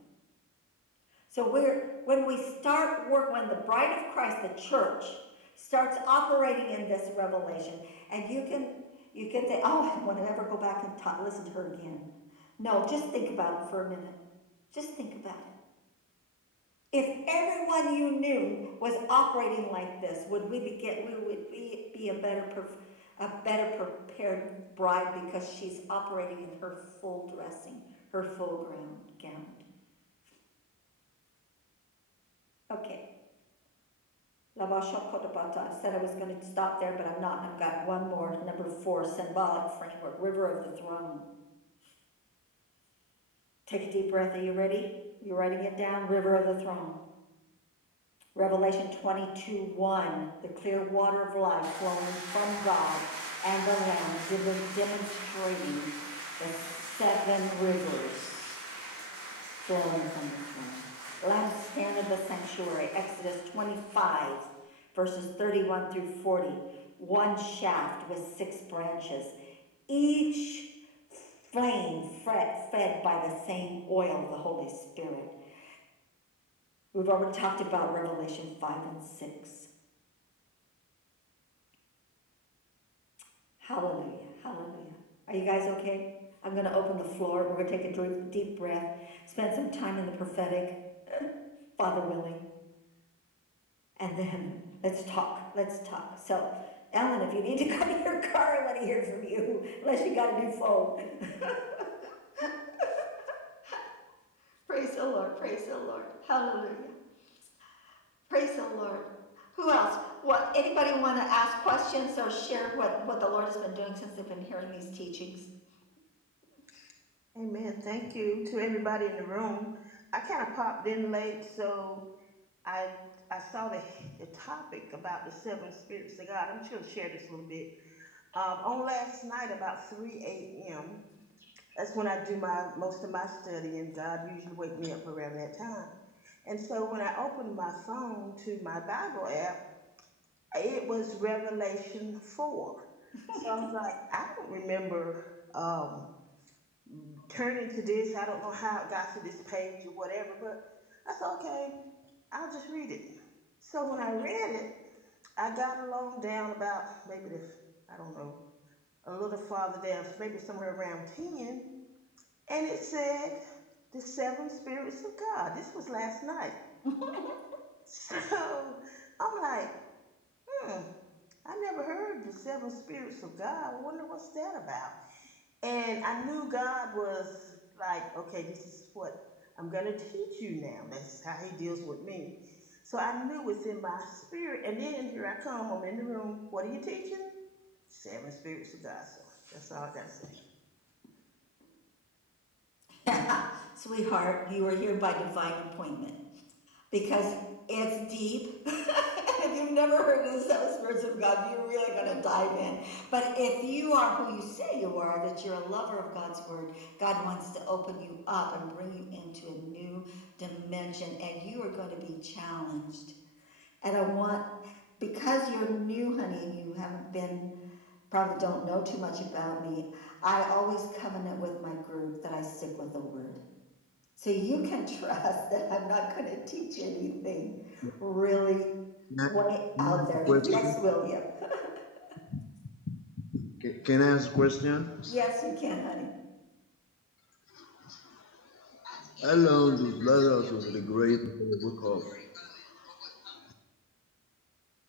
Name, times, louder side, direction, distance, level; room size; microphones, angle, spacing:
voice 1, 1.3-1.8 2.1-5.2 5.7-8.7 9.1-12.0 12.6-14.1 14.7-15.4 16.9-22.7 23.2-24.5 24.8-26.8 27.0-27.8 28.1-29.6 32.7-33.0 34.6-41.2 43.7-44.9 45.2-47.0 48.4-55.9 56.4-56.5 57.0-58.6 59.6-60.8 61.2-64.4 64.9-66.6 67.0-69.2 69.9-70.6 71.1-71.3 71.5-74.7 75.0-75.3 75.5-75.8 76.9-79.3 83.6-85.0 85.3-86.1 86.4-90.7 91.1-91.3 91.8-92.4 94.0-96.5 96.9-103.4 103.6-103.8 104.7-106.9 108.3-109.0 109.5-115.4 143.3-143.4 166.8-167.3 193.1-196.1 196.9-197.4 197.7-213.0 213.8-214.7 215.0-217.5 218.1-223.4 224.2-228.8 229.3-231.7 232.0-232.2 235.1-236.1, left 1 dB, 35° left, 1.9 m, -31 dB
sound 1, 51.6-64.3, right 1 dB, 90° right, 3.8 m, -41 dB
voice 2, 117.3-122.1 122.6-123.0 123.3-131.0 131.7-135.9 136.2-139.6 140.5-142.8 143.1-146.0 146.9-150.6 151.0-151.7 152.3-153.2 153.6-154.7 155.4-157.5 157.9-158.3 159.0-161.6 162.5-163.6 163.9-166.6 167.9-169.8 170.5-170.9 171.4-175.4 175.6-179.2 179.6-182.3 182.8-187.4 187.9-190.4, right 1 dB, 10° right, 0.9 m, -37 dB
voice 3, 229.8-230.7 232.3-232.4 232.9-233.0 233.3-235.2 237.5-238.2 238.5-243.5, left 3 dB, 65° left, 0.5 m, -29 dB
9.5 x 8.1 x 6.3 m
head